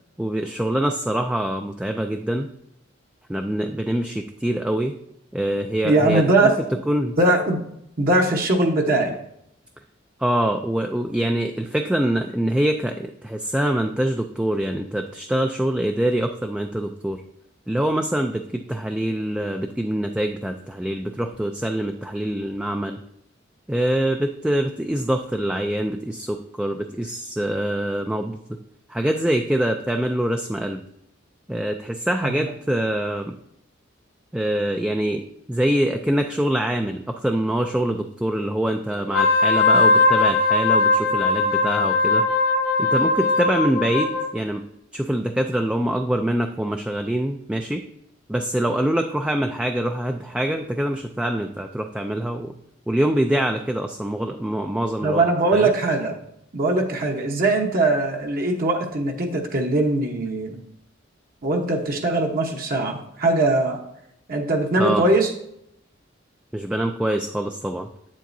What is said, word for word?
والشغلانة الصراحة متعبة جدا. احنا بن... بنمشي كتير قوي. آه، هي يعني هي ضعف ممكن تكون. ضعف ضعف الشغل بتاعي. اه و- ويعني الفكرة ان ان هي ك... تحسها ما انتش دكتور، يعني انت بتشتغل شغل اداري اكتر ما انت دكتور. اللي هو مثلا بتجيب تحاليل، بتجيب النتائج بتاعة التحاليل، بتروح تسلم التحاليل للمعمل. آه، بت... بتقيس ضغط العيان، بتقيس سكر، بتقيس آه، نبض، حاجات زي كده، بتعمل له رسم قلب. آه، تحسها حاجات آه، آه، يعني زي اكنك شغل عامل اكتر من ان هو شغل دكتور، اللي هو انت مع الحالة بقى وبتتابع الحالة وبتشوف العلاج بتاعها وكده. انت ممكن تتابع من بعيد، يعني تشوف الدكاترة اللي هم اكبر منك وهم شغالين ماشي. بس لو قالوا لك روح اعمل حاجة، روح هات حاجة، انت كده مش هتتعلم، انت هتروح تعملها و... واليوم بيضيع على كده اصلا، مغل... م- معظم طب انا الوقت بقول لك فاهم. حاجه بقول لك حاجه ازاي انت لقيت وقت انك انت تكلمني وانت بتشتغل اتناشر ساعه حاجه؟ انت بتنام اه، كويس؟ مش بنام كويس خالص طبعا.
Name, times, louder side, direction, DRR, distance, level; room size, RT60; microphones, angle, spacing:
voice 1, 0.2-2.5 3.3-4.9 5.3-6.5 6.9-7.2 10.2-17.2 17.7-23.0 23.7-28.4 28.9-30.8 31.5-33.4 34.3-42.3 42.8-44.6 44.9-47.8 48.3-52.5 52.9-55.2 55.5-55.7 64.8-65.0 66.5-67.9, right 1 dB, 5° right, 4 dB, 0.3 m, -24 dB
voice 2, 5.8-6.5 7.2-7.6 8.0-9.1 32.2-32.4 55.0-56.2 56.5-60.5 61.4-63.8 64.3-65.3, right 2 dB, 50° right, 1 dB, 1.0 m, -21 dB
Wind instrument woodwind instrument, 39.0-44.3, left 3 dB, 55° left, 0.8 m, -19 dB
8.1 x 7.5 x 2.6 m, 0.76 s
head